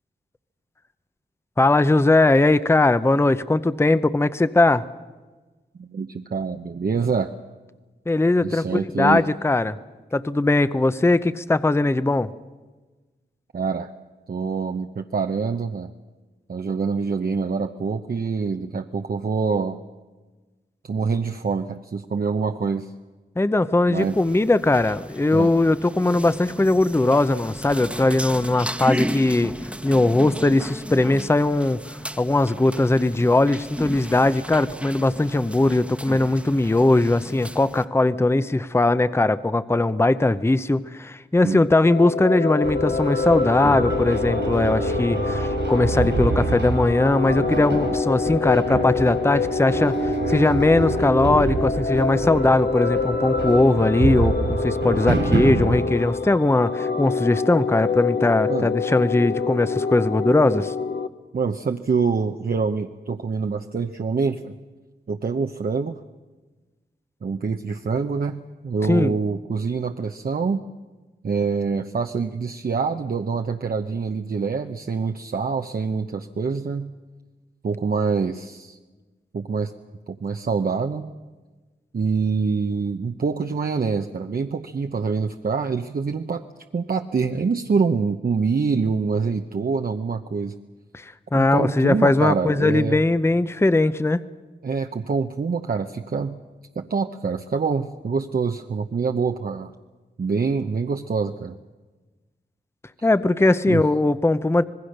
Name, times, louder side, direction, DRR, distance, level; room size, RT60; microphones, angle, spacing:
voice 1, 1.6-4.8 8.1-9.8 10.1-12.3 23.4-29.5 29.8-60.7 68.9-69.2 90.9-94.2 103.0-104.7, left 2 dB, 15° left, 14 dB, 0.6 m, -20 dB
voice 2, 5.8-7.3 8.4-9.3 13.5-13.9 14.3-15.9 16.5-19.8 20.8-22.9 23.9-24.1 25.3-25.5 41.4-41.6 58.5-58.7 61.3-64.5 65.1-66.0 67.2-70.6 71.2-76.9 77.6-78.8 79.3-79.7 80.1-81.1 81.9-86.4 86.7-90.5 91.3-93.0 94.6-96.4 96.8-99.7 100.2-101.6 103.7-103.9, right 5 dB, 55° right, 5 dB, 0.8 m, -25 dB
sound 1, 24.0-37.8, equal, 5° right, 1.2 m, -34 dB
sound 2, 41.8-61.1, left 4 dB, 65° left, 1.1 m, -26 dB
sound 3, 42.6-55.8, right 3 dB, 85° right, 5.5 m, -27 dB
26.0 x 20.0 x 6.6 m, 1.3 s
wide cardioid pair, 85°, 18 cm